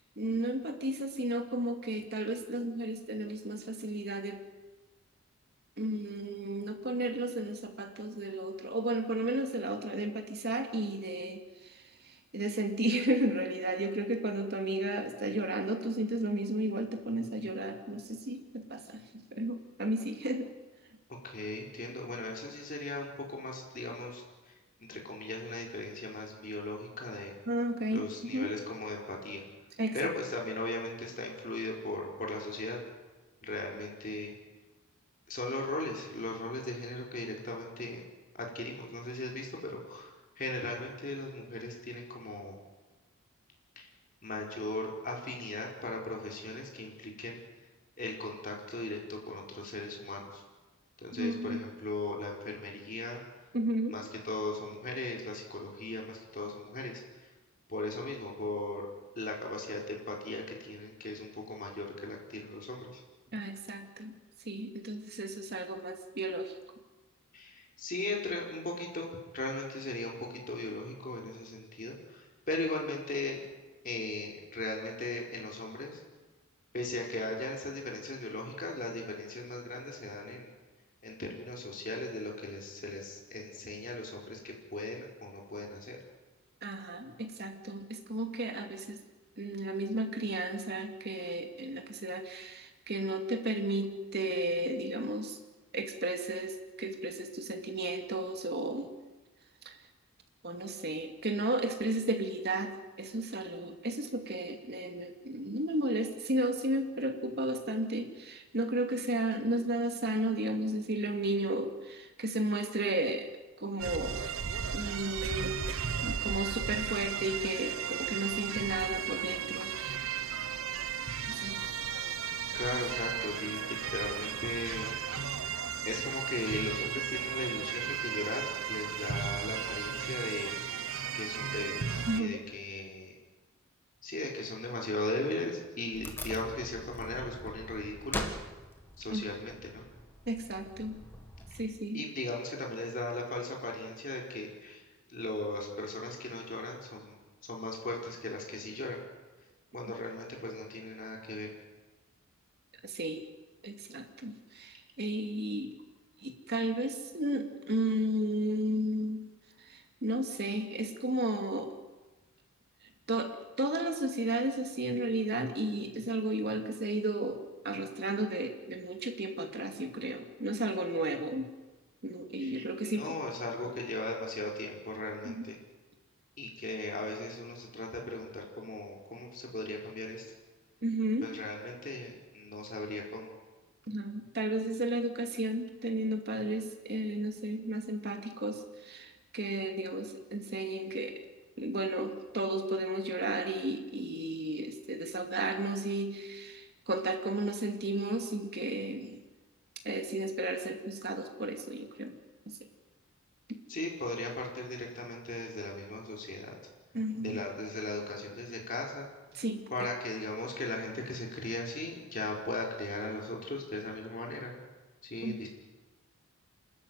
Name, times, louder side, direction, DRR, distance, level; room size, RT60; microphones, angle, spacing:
voice 1, 0.2-4.4 5.8-20.5 27.5-28.5 29.8-30.1 51.2-51.6 53.5-53.9 63.3-64.2 64.5-66.5 86.6-89.0 89.4-95.4 95.7-98.9 99.6-99.8 100.4-113.3 113.6-114.2 114.7-115.7 116.0-119.7 121.3-121.6 132.1-132.4 139.1-139.3 140.3-141.0 141.6-142.1 152.8-153.2 153.6-155.7 156.2-159.3 159.6-161.7 163.1-163.3 163.6-171.5 172.0-173.1 173.6-173.7 175.2-175.4 180.8-181.3 183.9-191.2 191.6-199.2 199.8-202.2 202.5-202.7 203.5-203.6 206.9-207.4 209.3-209.9 215.2-215.4, right 1 dB, 50° right, 5 dB, 2.5 m, -33 dB
voice 2, 21.2-24.5 24.8-27.3 27.9-29.5 29.9-32.8 33.4-34.3 35.3-38.0 38.3-42.6 43.8-43.9 44.2-47.4 48.0-50.4 51.0-53.2 53.9-57.3 57.7-58.9 59.2-63.0 67.3-73.4 73.8-76.0 76.7-80.5 81.0-86.0 122.5-125.1 125.8-130.8 131.1-133.2 134.0-138.2 139.0-139.8 141.5-141.6 141.9-144.8 145.1-149.0 149.7-151.5 172.4-172.5 172.8-175.6 176.4-180.2 181.2-183.3 203.7-206.5 207.2-209.1 209.7-214.5 215.0-215.5, left 2 dB, 40° left, 0 dB, 4.7 m, -38 dB
sound 1, 113.8-132.2, right 8 dB, 75° right, 0.8 m, -35 dB
Wood, 135.9-141.6, left 1 dB, 10° left, 2.1 m, -42 dB
28.0 x 13.5 x 9.2 m, 1.2 s
head